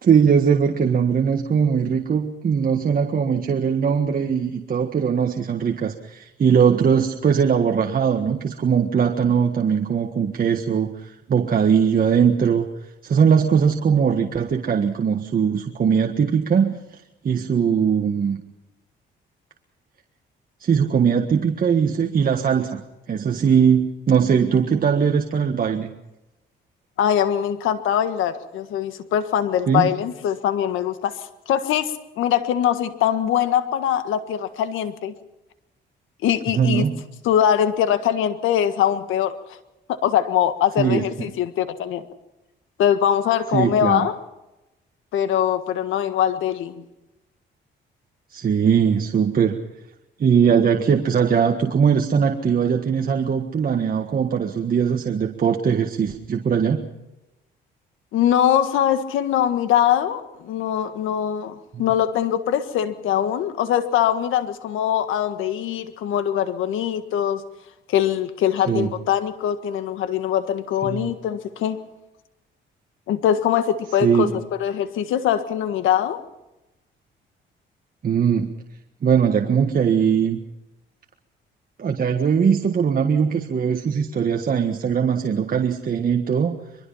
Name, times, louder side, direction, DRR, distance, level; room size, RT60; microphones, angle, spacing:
voice 1, 0.0-12.7 13.0-18.4 20.6-22.8 23.1-25.9 29.7-29.9 36.5-37.0 40.8-41.1 43.5-44.1 48.3-49.6 50.2-56.8 68.7-68.9 70.8-71.1 74.0-74.3 78.0-78.5 79.0-80.4 81.8-86.6, right 7 dB, 45° right, 3 dB, 1.6 m, -20 dB
voice 2, 27.0-35.1 36.2-36.8 37.2-39.4 39.9-42.0 42.8-44.1 45.1-46.8 58.1-67.4 67.9-71.8 73.1-76.2, left 10 dB, 90° left, 10 dB, 1.7 m, -22 dB
23.5 x 22.0 x 5.7 m, 0.99 s
cardioid pair, 90°, 20 cm